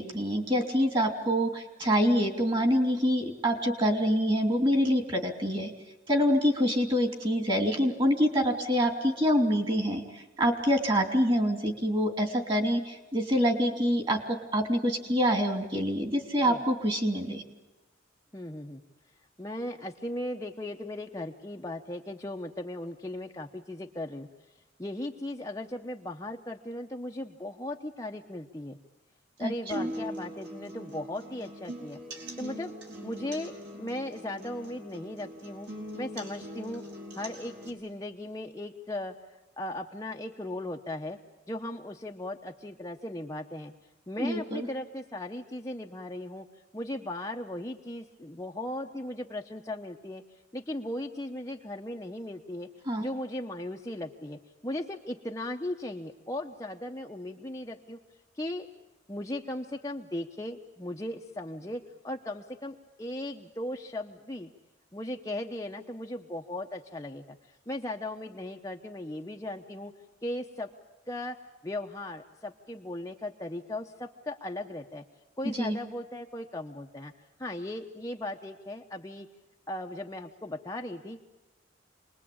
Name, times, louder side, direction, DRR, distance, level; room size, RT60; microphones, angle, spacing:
voice 1, 0.0-5.7 6.1-17.4 29.4-29.9 44.2-44.7 52.9-53.1 75.5-75.8, equal, 25° right, 6 dB, 3.0 m, -26 dB
voice 2, 18.3-18.8 19.4-24.3 24.8-28.8 29.4-32.0 32.4-32.7 33.0-35.7 36.0-36.9 37.1-41.2 41.5-43.7 44.1-46.5 46.7-52.7 53.0-58.0 58.3-58.7 59.1-64.5 64.9-69.9 70.2-70.7 71.1-71.4 71.6-75.0 75.4-77.1 77.4-79.3 79.7-81.2, left 1 dB, 15° left, 2 dB, 0.9 m, -37 dB
sound 1, 29.7-37.7, equal, 60° right, 5.5 m, -41 dB
27.5 x 21.0 x 8.6 m, 1.1 s
head